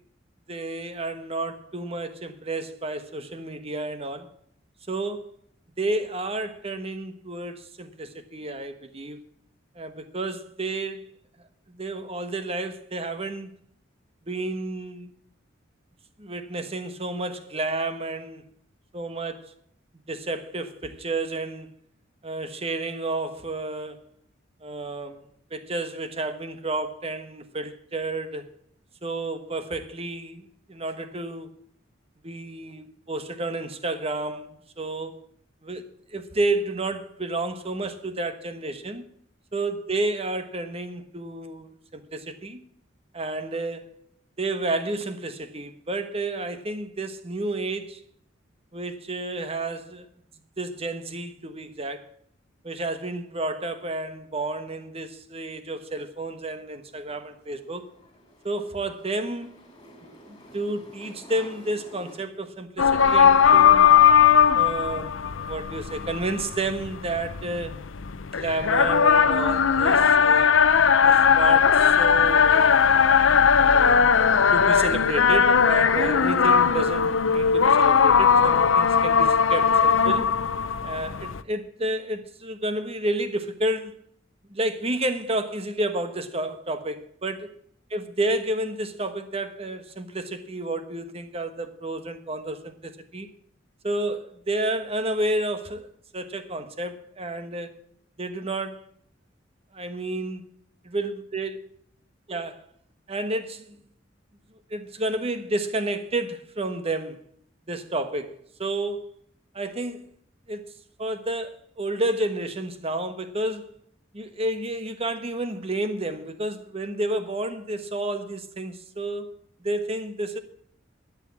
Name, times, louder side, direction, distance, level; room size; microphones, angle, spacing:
voice 1, 0.5-4.3 4.9-5.2 5.8-9.2 9.7-11.0 11.8-13.5 14.3-15.1 16.2-18.4 18.9-19.5 20.1-21.8 22.2-24.0 24.6-25.2 25.5-28.5 29.0-30.4 30.7-31.5 32.2-34.5 34.8-35.2 35.6-35.8 36.1-39.0 39.5-42.6 43.1-44.1 44.4-48.0 48.7-50.0 50.6-52.0 52.6-57.8 58.4-59.6 60.5-63.9 64.5-67.8 68.3-70.6 71.0-72.8 73.6-74.1 74.5-80.3 80.8-83.9 84.5-87.5 87.9-93.3 93.8-95.9 96.1-97.7 98.2-98.8 99.7-100.4 100.8-101.6 102.3-102.5 103.1-103.8 104.7-107.2 107.7-109.0 109.5-110.1 110.5-110.6 111.0-113.7 114.1-119.3 119.6-120.4, right 2 dB, 30° right, 1.2 m, -31 dB
sound 1, 56.7-62.2, equal, 25° left, 4.3 m, -49 dB
sound 2, 62.8-81.4, left 7 dB, 90° left, 0.7 m, -19 dB
12.5 x 8.4 x 8.4 m
head